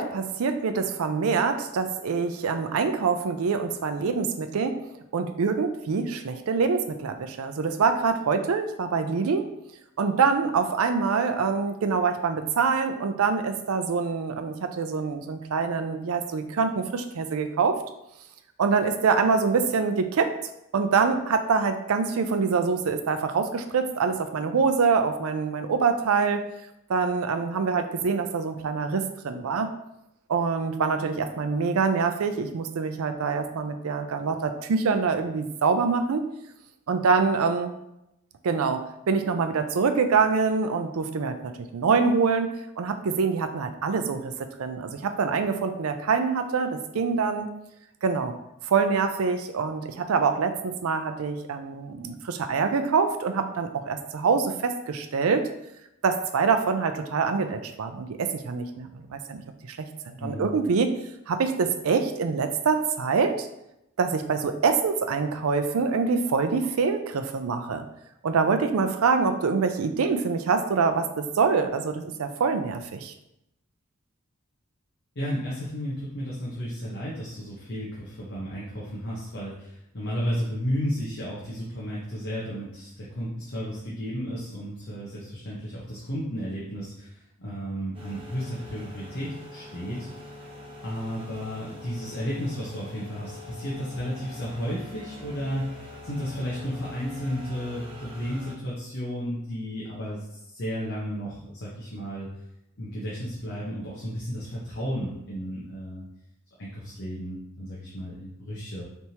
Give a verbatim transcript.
passiert mir das vermehrt, dass ich ähm, einkaufen gehe, und zwar Lebensmittel, und irgendwie schlechte Lebensmittel erwische. Also das war gerade heute, ich war bei Lidl und dann auf einmal, ähm, genau, war ich beim Bezahlen und dann ist da so ein, ähm, ich hatte so einen, so einen kleinen, wie heißt so, gekörnten Frischkäse gekauft und dann ist der einmal so ein bisschen gekippt und dann hat da halt ganz viel von dieser Soße ist da einfach rausgespritzt, alles auf meine Hose, auf mein, mein Oberteil. Dann ähm, haben wir halt gesehen, dass da so ein kleiner Riss drin war. Und war natürlich erstmal mega nervig. Ich musste mich halt da erstmal mit der lauter Tüchern da irgendwie sauber machen. Und dann, ähm, genau, bin ich nochmal wieder zurückgegangen und durfte mir halt natürlich einen neuen holen und habe gesehen, die hatten halt alle so Risse drin. Also ich habe dann einen gefunden, der keinen hatte. Das ging dann, genau, voll nervig. Und ich hatte aber auch letztens mal, hatte ich ähm, frische Eier gekauft und habe dann auch erst zu Hause festgestellt, dass zwei davon halt total angedetscht waren und die esse ich ja nicht mehr. Man weiß ja nicht, ob die schlecht sind. Und irgendwie habe ich das echt in letzter Zeit, dass ich bei so Essenseinkäufen irgendwie voll die Fehlgriffe mache. Und da wollte ich mal fragen, ob du irgendwelche Ideen für mich hast oder was das soll. Also das ist ja voll nervig. Ja, in erster Linie tut mir das natürlich sehr leid, dass du so Fehlgriffe beim Einkaufen hast, weil normalerweise bemühen sich ja auch die Supermärkte sehr, damit der Kundenservice gegeben ist und äh, selbstverständlich auch das Kundenerlebnis ähm, an höchster Priorität steht. Aber dieses Erlebnis, was du auf jeden Fall hast, passiert das relativ sehr häufig oder sind das vielleicht nur vereinzelte Problemsituationen, die aber sehr lange noch, sag ich mal, im Gedächtnis bleiben und auch so ein bisschen das Vertrauen in äh, so Einkaufsläden, dann sag ich mal, in Brüche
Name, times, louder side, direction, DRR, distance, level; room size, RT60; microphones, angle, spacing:
voice 1, 0.0-4.8 5.1-9.5 10.0-17.8 18.6-20.3 20.7-26.4 26.9-29.7 30.3-36.3 36.9-37.8 38.4-47.5 48.0-48.3 48.7-55.5 56.0-59.4 59.7-61.0 61.3-63.5 64.0-67.9 68.2-73.1, right 5 dB, 75° right, 8 dB, 0.4 m, -25 dB
voice 2, 60.2-60.5 75.1-90.1 90.8-102.3 102.8-106.0 106.6-108.8, equal, 55° left, -6 dB, 0.9 m, -33 dB
sound 1, 87.9-98.5, left 2 dB, 25° right, 0.8 m, -44 dB
4.3 x 3.4 x 2.8 m, 0.83 s
head